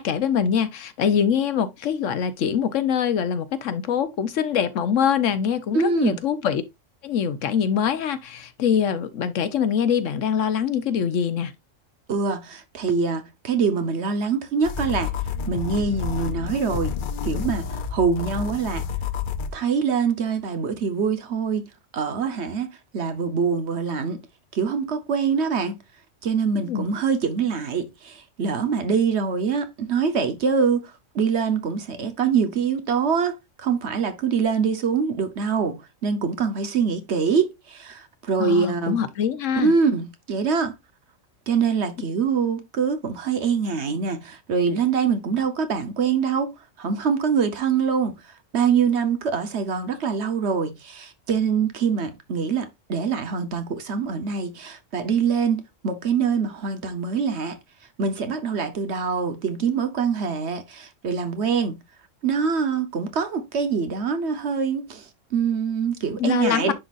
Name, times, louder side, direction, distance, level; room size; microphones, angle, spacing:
voice 1, 0.0-6.6 7.0-11.5 26.7-26.9 38.4-39.7 66.2-66.7, left 8 dB, 75° left, 1.1 m, -24 dB
voice 2, 5.7-6.2 12.1-15.2 15.5-16.9 17.2-18.9 19.5-24.2 24.5-25.7 26.2-39.0 39.6-40.8 41.5-48.2 48.5-57.6 58.0-61.8 62.2-66.7, right 6 dB, 60° right, 1.2 m, -24 dB
Official Here We Rise Sound Track, 14.6-19.5, left 7 dB, 60° left, 0.6 m, -29 dB
10.0 x 3.9 x 2.5 m
omnidirectional pair, 1.3 m